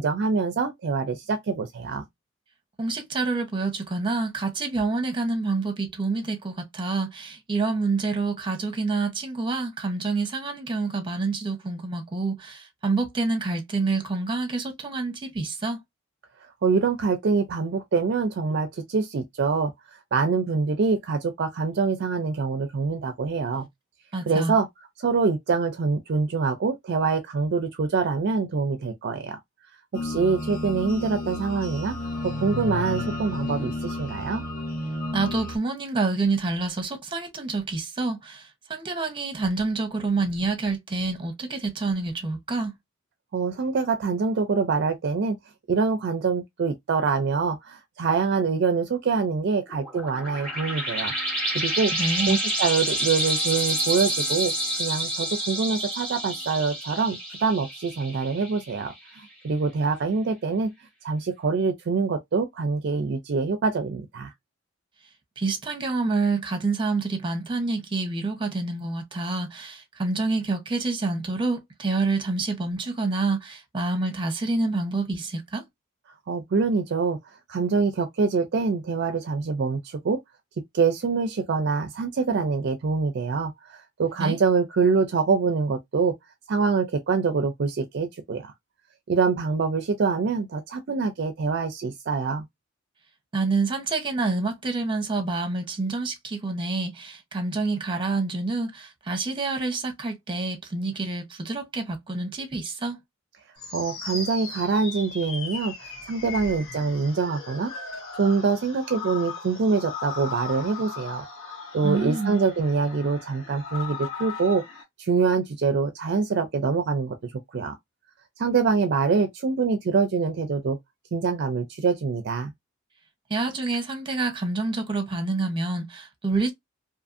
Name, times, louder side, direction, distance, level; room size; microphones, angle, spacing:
voice 1, 0.0-2.0 16.6-23.7 24.3-24.7 25.0-29.4 29.9-31.9 32.4-34.4 43.3-45.4 45.7-51.1 51.5-51.9 52.2-54.5 54.8-60.7 61.0-64.3 76.3-77.2 77.5-80.2 80.7-86.1 86.5-88.5 89.1-92.4 103.7-107.7 108.1-111.2 111.7-114.6 115.0-117.8 118.4-120.8 121.1-122.5, right 4 dB, 55° right, 0.4 m, -25 dB
voice 2, 2.8-15.8 24.1-24.5 35.1-42.7 51.9-52.4 65.4-75.6 84.2-84.4 93.3-103.0 111.8-112.4 123.3-126.5, right 3 dB, 25° right, 0.8 m, -27 dB
sound 1, 29.9-35.6, left 2 dB, 40° left, 0.8 m, -32 dB
sound 2, 49.7-58.9, right 1 dB, 5° left, 1.2 m, -28 dB
sound 3, 103.6-114.8, left 5 dB, 85° left, 1.2 m, -38 dB
2.6 x 2.5 x 2.5 m
head